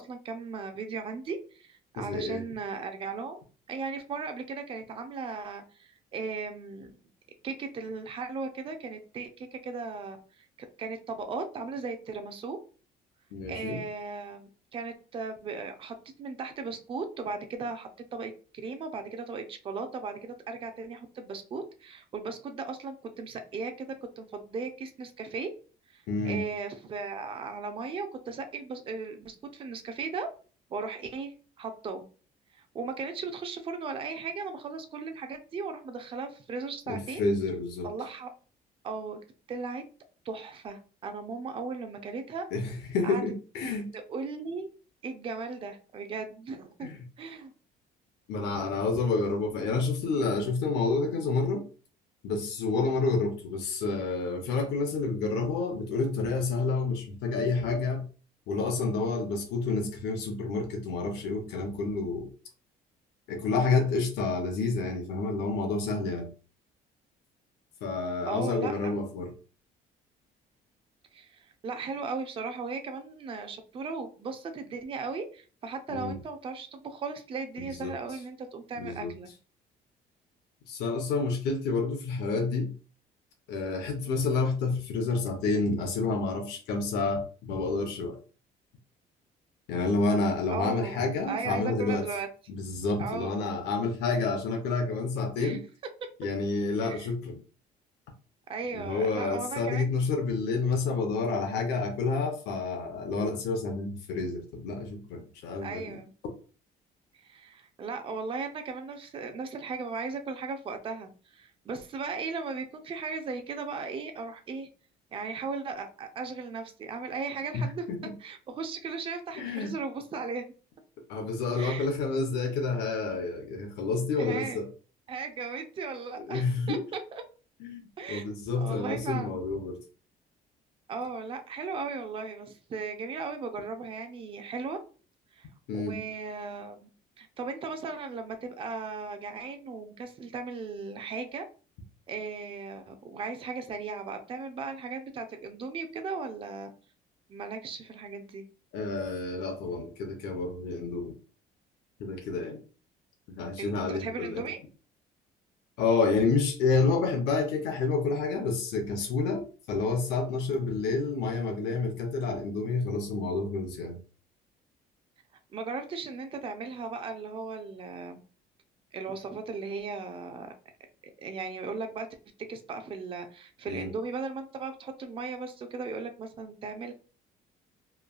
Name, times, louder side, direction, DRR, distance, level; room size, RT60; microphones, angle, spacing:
voice 1, 0.0-3.4 3.7-6.9 7.4-12.6 13.5-23.9 24.2-25.5 25.9-30.3 30.7-32.0 32.5-37.2 37.8-38.3 38.8-39.2 39.5-39.8 40.2-42.5 43.0-43.2 44.1-44.7 45.0-46.9 47.2-47.5 68.3-69.1 71.1-79.3 90.5-91.0 91.3-92.3 93.0-93.4 95.4-95.6 96.8-97.1 98.5-99.8 105.6-106.1 107.1-114.7 115.1-117.9 118.2-120.4 121.6-121.9 124.2-124.6 125.1-127.2 128.0-129.4 130.9-134.8 135.3-135.5 135.7-136.9 137.2-141.5 142.1-146.7 147.3-148.5 153.6-154.6 165.5-168.2 168.9-170.5 171.2-172.1 172.5-176.9, right 4 dB, 30° right, 7 dB, 0.4 m, -37 dB
voice 2, 2.0-2.4 13.3-13.8 26.1-26.4 36.9-37.9 42.5-43.9 46.8-47.0 48.3-51.7 52.2-58.0 58.5-62.3 63.3-66.3 67.8-69.3 75.9-76.2 77.6-77.9 78.8-79.1 80.7-82.7 83.5-88.2 89.7-92.1 92.6-95.6 96.2-97.4 98.7-106.0 117.5-118.1 119.4-119.7 121.1-124.7 126.3-126.8 127.6-127.8 128.1-129.8 135.7-136.0 148.7-151.1 152.0-152.6 153.3-154.4 155.8-164.0 173.7-173.9, left 3 dB, 80° left, 3 dB, 0.6 m, -29 dB
3.1 x 2.3 x 2.3 m, 0.38 s
cardioid pair, 110°, 17 cm